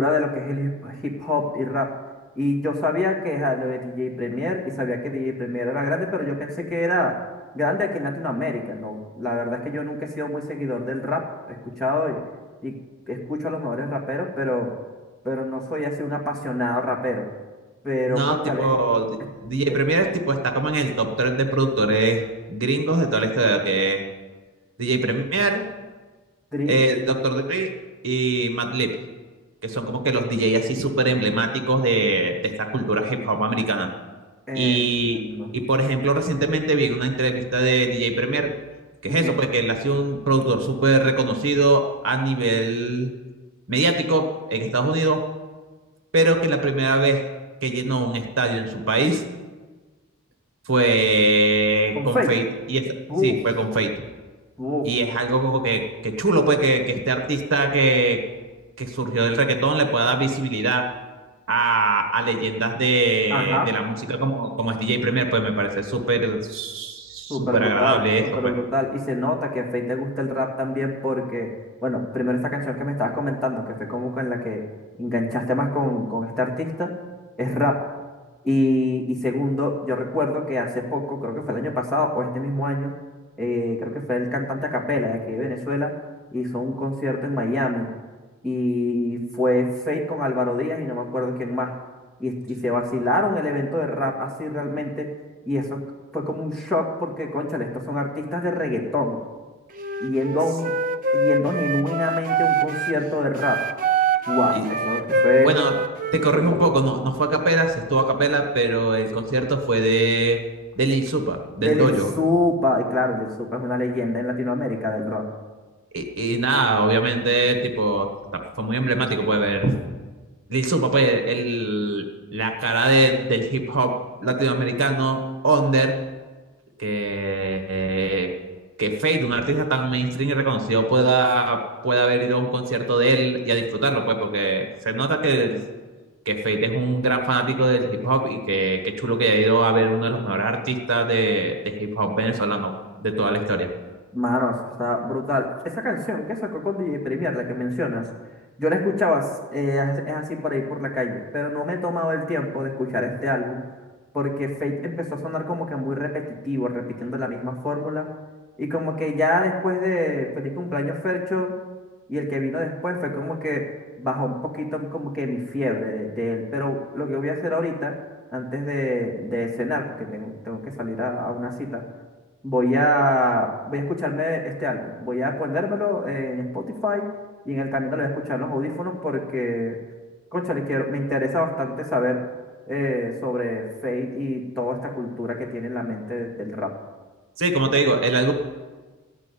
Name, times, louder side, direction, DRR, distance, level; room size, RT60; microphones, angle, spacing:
voice 1, 0.0-1.9 2.4-7.2 7.5-12.2 12.6-12.7 13.1-14.7 15.2-17.3 17.8-18.7 19.7-19.8 26.5-26.7 34.5-35.5 39.1-39.4 51.9-52.3 53.1-53.4 54.6-54.9 63.3-63.7 67.3-71.5 71.8-74.6 75.0-76.9 77.4-77.8 78.4-82.9 83.4-86.0 86.3-87.9 88.4-91.7 92.2-95.1 95.5-95.8 96.1-99.2 100.0-100.7 101.1-103.6 104.3-105.6 106.3-106.6 111.6-115.2 144.1-148.1 148.6-153.6 154.1-158.1 158.6-161.5 162.1-163.7 164.0-168.0 168.3-171.9 172.4-177.1 177.5-179.8 180.3-182.2 182.7-186.7, left 1 dB, ahead, -3 dB, 2.1 m, -25 dB
voice 2, 18.1-24.1 24.8-25.6 26.7-27.7 28.0-28.9 29.6-33.9 34.5-35.2 35.5-38.5 39.0-43.1 43.7-45.2 46.1-47.3 47.6-49.2 50.7-52.8 53.2-53.9 54.8-58.2 58.8-60.9 61.5-68.5 104.5-104.7 105.4-105.7 106.1-110.4 110.8-112.1 115.9-119.7 120.5-122.1 122.3-123.9 124.2-125.9 126.8-128.3 128.8-135.6 136.3-142.7 143.0-143.7 187.4-188.3, right 2 dB, 65° right, 6 dB, 1.2 m, -22 dB
Wind instrument woodwind instrument, 99.7-103.0 103.3-106.8, right 2 dB, 40° right, 0.6 m, -23 dB
14.0 x 6.2 x 9.8 m, 1.3 s
head